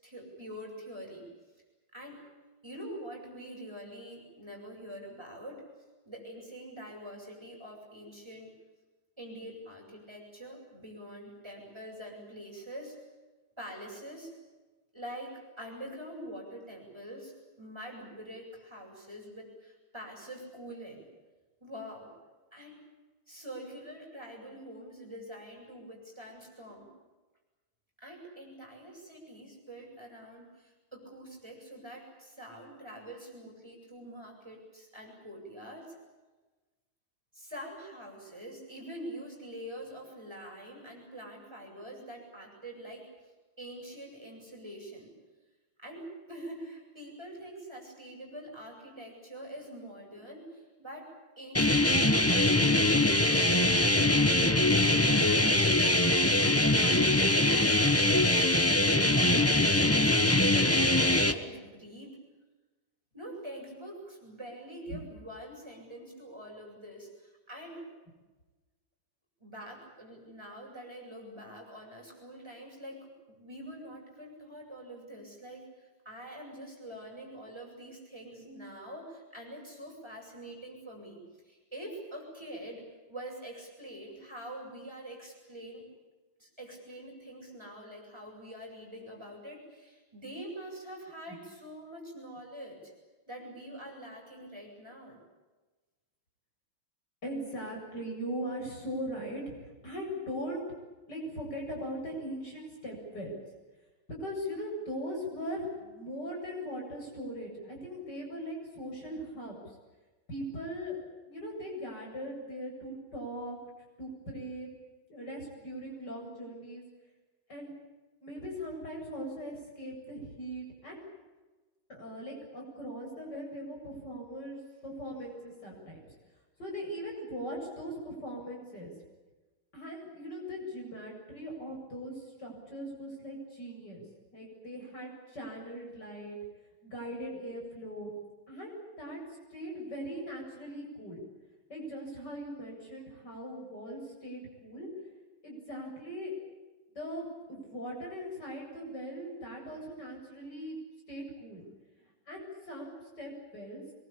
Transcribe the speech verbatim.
the- pure theory. And you know what we really never hear about? The insane diversity of ancient Indian architecture beyond temples and places, palaces, like underground water temples, mud brick houses with passive cooling. Wow! And circular tribal homes designed to withstand storm, and entire cities built around acoustics so that sound travels smoothly through markets and courtyards. Some houses even used layers of lime and plant fibers that acted like ancient insulation. And people think sustainable architecture is modern, but ancient architecture was preserved and functional. Let life breathe. No, textbooks barely give one sentence to all of this. And back now that I look back on our school times, like we were not even taught all of this. Like I am just learning all of these things now, and it's so fascinating for me. If a kid was explained how we are explained explained things now, like how we are reading about it, they must have had so much knowledge that we are lacking right now. Exactly, you are so right. And don't like forget about the ancient stepwells, because you know those were more than water storage. I think they were like social hubs. People, you know, they gathered there to talk, to pray, rest during long journeys, and maybe sometimes also escape the heat. And uh, like across the web there were performers performances sometimes, so they even watched those performances. And you know the geometry of those structures was like genius. Like they had channeled light, guided airflow, and that stayed very naturally cool. Like just how you mentioned how walls stayed cool, exactly, the water inside the well that also naturally stayed cool. And some step wells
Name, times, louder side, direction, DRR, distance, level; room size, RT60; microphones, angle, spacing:
voice 1, 0.0-1.2 1.9-2.2 2.6-5.6 6.0-8.5 9.2-13.0 13.6-14.3 14.9-21.1 21.6-22.1 22.5-22.8 23.3-26.9 28.0-35.9 37.3-43.1 43.6-45.1 45.8-55.9 56.6-62.2 63.1-67.9 69.4-85.8 86.4-92.9 93.3-95.2, right 1 dB, 10° right, -1 dB, 8.0 m, -45 dB
sound 1, 51.5-61.3, left 1 dB, 10° left, 0.9 m, -23 dB
voice 2, 97.2-100.7 101.1-103.3 104.1-109.6 110.3-111.0 111.3-113.6 114.0-114.7 115.1-116.8 117.5-117.7 118.2-121.1 121.9-126.1 126.6-128.9 129.7-134.0 134.3-136.4 136.8-138.1 138.5-139.2 139.5-141.2 141.7-144.9 145.4-146.3 147.0-150.8 151.1-151.7 152.3-153.8, equal, 55° left, 0 dB, 8.7 m, -40 dB
25.0 x 23.0 x 8.7 m, 1.2 s
omnidirectional pair, 2.2 m